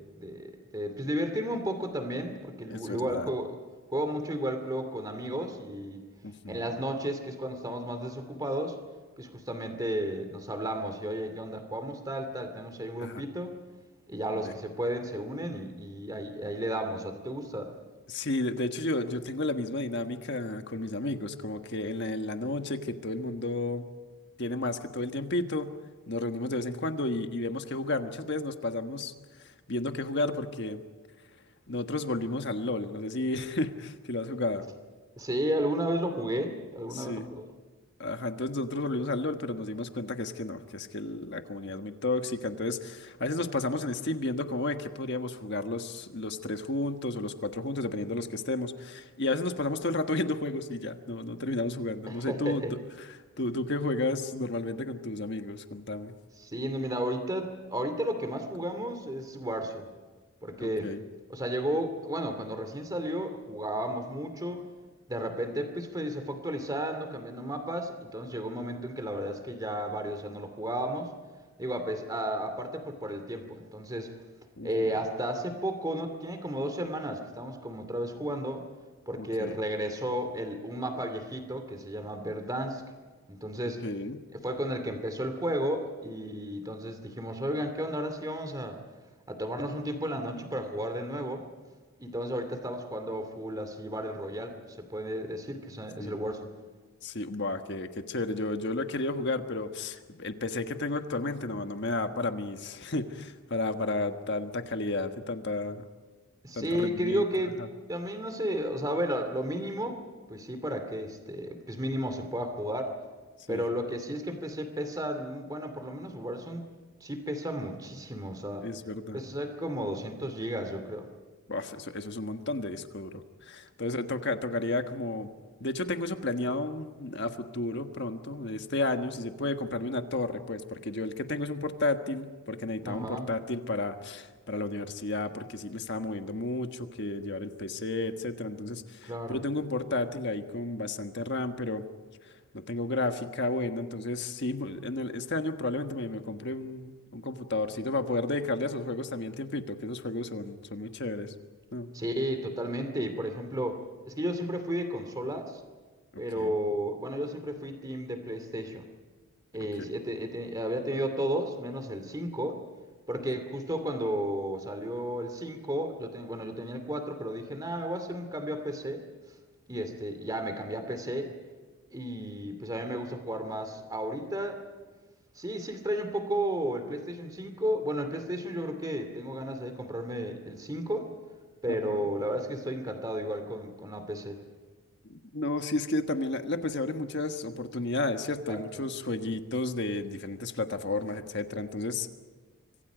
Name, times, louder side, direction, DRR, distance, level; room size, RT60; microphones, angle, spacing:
voice 1, 0.0-3.6 3.9-6.1 6.5-8.8 9.2-13.6 14.1-17.7 35.2-37.5 52.0-52.7 56.4-59.9 60.4-60.9 61.3-64.6 65.1-71.1 71.6-74.1 74.6-78.6 79.1-82.8 83.3-83.8 84.4-88.8 89.3-91.5 92.0-96.5 106.4-107.6 107.9-110.0 110.3-112.9 113.5-116.6 117.0-118.7 119.1-121.1 132.8-133.3 139.1-139.4 151.9-153.8 154.0-155.6 156.2-158.8 159.5-162.6 163.1-169.1 169.7-171.3 171.9-174.6 175.4-181.1 181.6-184.4 188.5-188.6, equal, 15° right, 7 dB, 2.6 m, -33 dB
voice 2, 2.7-3.3 6.2-6.8 13.0-13.2 14.4-14.5 18.1-23.9 24.4-25.8 26.1-29.1 29.7-30.8 31.7-34.6 36.9-37.3 38.0-56.1 60.6-61.0 74.6-74.9 79.2-79.6 83.8-84.2 96.0-96.2 97.0-105.8 106.5-107.2 113.5-113.6 118.6-119.2 121.5-123.1 123.4-125.3 125.6-141.8 142.5-151.3 151.7-151.9 156.1-156.5 159.8-159.9 181.7-182.1 185.0-192.1, left 2 dB, 50° left, 7 dB, 1.5 m, -32 dB
26.0 x 24.0 x 5.1 m, 1.4 s
head